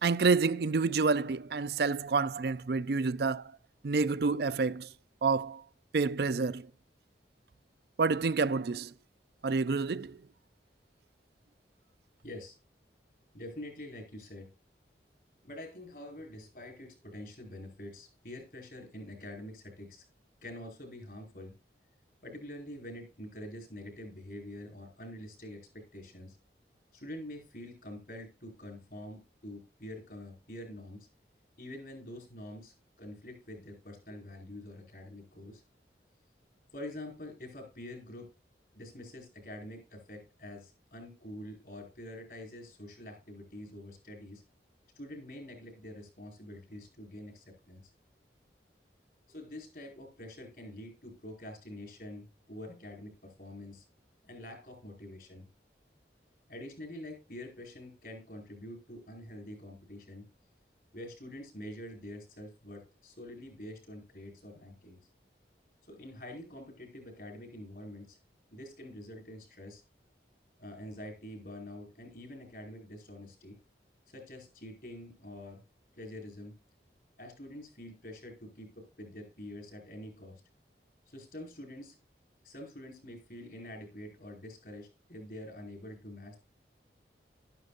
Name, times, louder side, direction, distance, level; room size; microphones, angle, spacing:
voice 1, 0.0-3.4 3.8-4.9 5.2-5.6 5.9-6.7 8.0-8.9 9.4-10.2, right 4 dB, 65° right, 0.5 m, -28 dB
voice 2, 12.2-12.6 13.3-14.5 15.4-20.0 20.4-21.5 22.2-26.4 26.9-31.1 31.6-35.6 36.7-38.3 38.7-44.4 44.9-47.9 49.3-53.8 54.2-55.4 56.5-60.3 60.9-65.0 65.8-68.2 68.5-69.8 70.6-73.6 74.1-75.6 75.9-76.5 77.2-80.4 81.1-82.0 82.4-86.4, left 1 dB, 55° left, 4.9 m, -46 dB
12.0 x 11.5 x 2.5 m
head